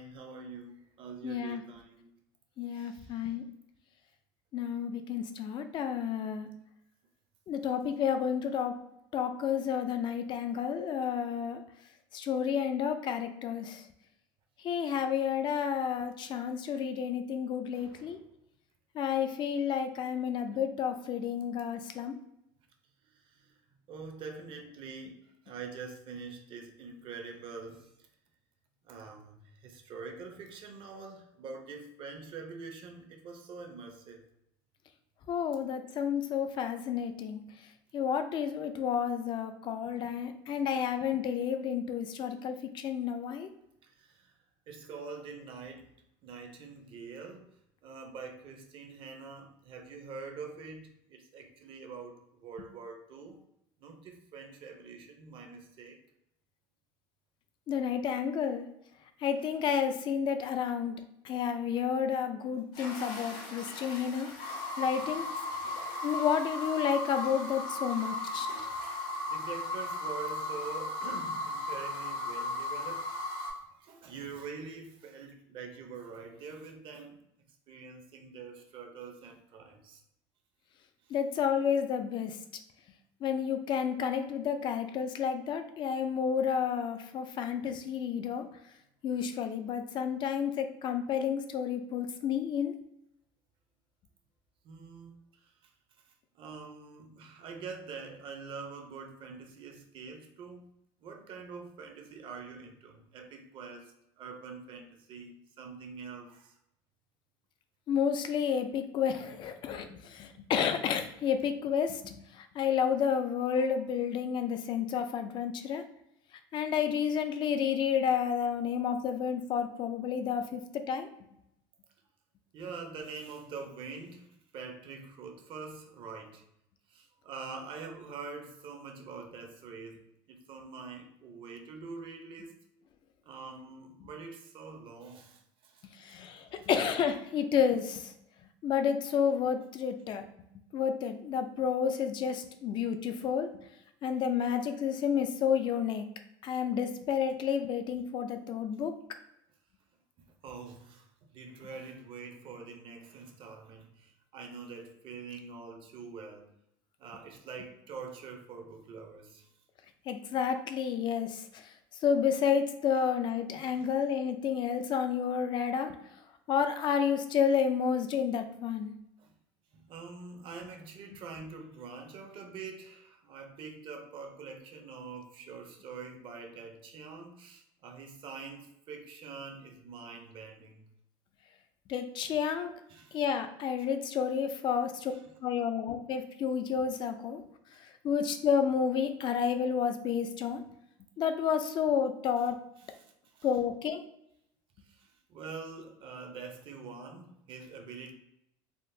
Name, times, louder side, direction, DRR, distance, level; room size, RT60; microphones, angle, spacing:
voice 1, 0.0-2.1 2.7-3.2 17.7-18.2 23.0-23.6 23.9-28.1 28.8-34.3 43.8-44.3 44.7-45.9 46.2-47.5 47.8-53.4 53.8-56.0 59.4-59.5 63.9-64.3 64.5-64.7 65.1-66.2 67.9-69.0 69.3-73.1 73.8-77.3 77.7-80.0 81.0-81.2 84.6-84.7 94.6-95.7 96.1-100.7 101.0-106.5 113.6-113.7 122.5-126.4 126.9-132.6 133.2-136.2 136.6-136.7 150.4-156.5 157.0-159.5 163.5-163.9 169.2-169.3 169.7-180.9 182.9-183.2 185.1-185.3 192.8-193.5 194.8-198.1, right 5 dB, 50° right, 4 dB, 0.6 m, -45 dB
voice 2, 1.2-1.6 2.6-3.4 4.5-6.5 7.5-8.7 9.1-11.6 12.1-13.8 14.6-18.2 18.9-22.2 35.3-37.4 37.9-43.5 57.7-58.7 59.2-61.0 61.2-64.3 64.8-65.3 66.0-68.5 81.1-82.4 83.2-88.4 89.0-92.7 107.9-115.8 116.5-121.1 136.0-138.1 138.6-140.3 140.7-143.5 144.0-146.1 146.4-148.9 160.1-161.6 162.0-166.0 166.5-168.9 181.9-182.7 183.1-185.1 185.4-187.4 188.0-190.6 191.2-192.6 193.4-194.0, left 7 dB, 45° left, 8 dB, 0.4 m, -30 dB
sound 1, 62.7-73.5, left 2 dB, 80° left, 1.3 m, -36 dB
3.5 x 2.0 x 2.6 m, 0.81 s
supercardioid pair, 110°, 12 cm